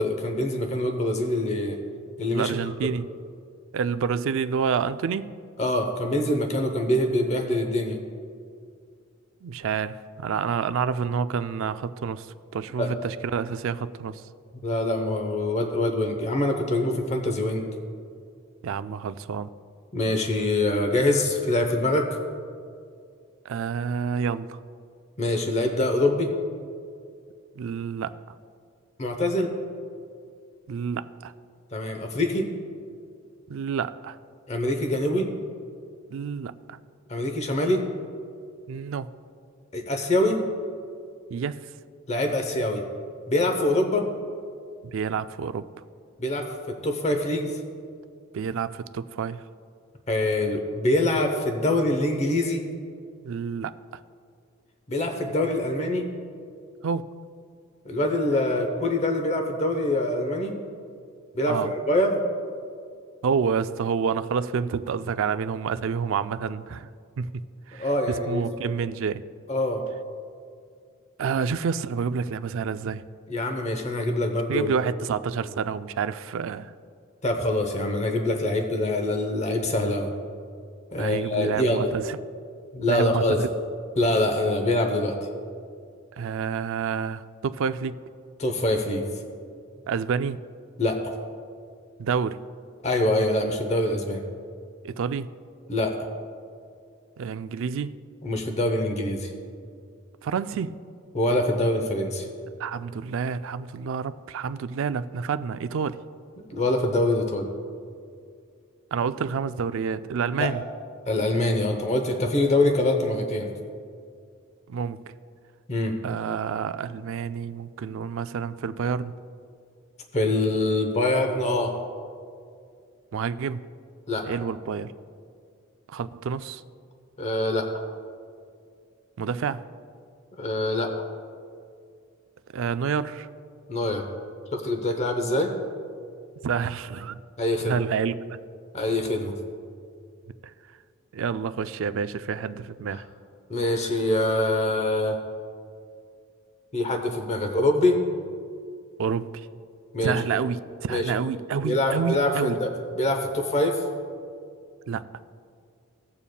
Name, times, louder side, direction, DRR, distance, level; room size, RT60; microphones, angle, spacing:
voice 1, 0.0-1.8 2.2-2.5 5.6-8.0 12.8-12.9 14.6-17.7 19.9-22.0 25.2-26.3 29.0-29.5 31.7-32.5 34.5-35.3 37.1-37.8 39.7-40.4 42.1-42.8 43.3-44.0 46.2-46.4 46.8-47.5 50.1-52.6 54.9-56.0 57.8-60.5 61.3-62.2 67.8-68.7 69.5-69.8 73.3-74.7 77.2-80.1 80.9-81.9 82.7-83.4 84.0-85.2 88.4-89.1 90.8-91.1 92.8-94.2 95.7-95.9 98.2-99.3 101.1-102.3 106.5-107.5 110.4-110.5 111.1-113.5 115.7-115.9 120.1-121.7 124.1-124.3 127.2-127.7 130.4-130.9 133.7-134.0 134.5-135.5 137.4-137.7 138.7-139.3 143.5-145.2 146.7-148.0 149.9-150.2 150.9-151.1 151.6-153.8, left 1 dB, 30° left, 4 dB, 0.8 m, -24 dB
voice 2, 2.3-3.1 3.7-5.3 9.4-12.3 12.5-14.2 18.6-19.5 23.5-24.6 27.6-28.2 30.7-31.3 33.5-34.2 36.1-36.8 38.7-39.1 41.3-41.6 44.9-45.7 48.3-49.4 53.2-53.7 56.8-57.0 61.5-61.7 63.2-66.9 67.2-67.4 67.7-69.2 71.2-73.0 74.5-76.7 81.0-82.2 82.9-83.5 86.2-88.0 89.9-90.4 92.0-92.4 94.8-95.3 97.2-98.0 100.2-100.8 102.6-106.0 108.9-110.6 114.7-115.0 116.0-119.2 123.1-123.6 124.2-124.9 125.9-126.6 129.2-129.6 132.5-133.3 136.4-137.2 137.7-138.1 141.1-143.1 149.0-149.5 150.0-152.6 154.9-155.1, right 6 dB, 65° right, 12 dB, 0.3 m, -28 dB
17.0 x 7.1 x 2.3 m, 2.3 s
head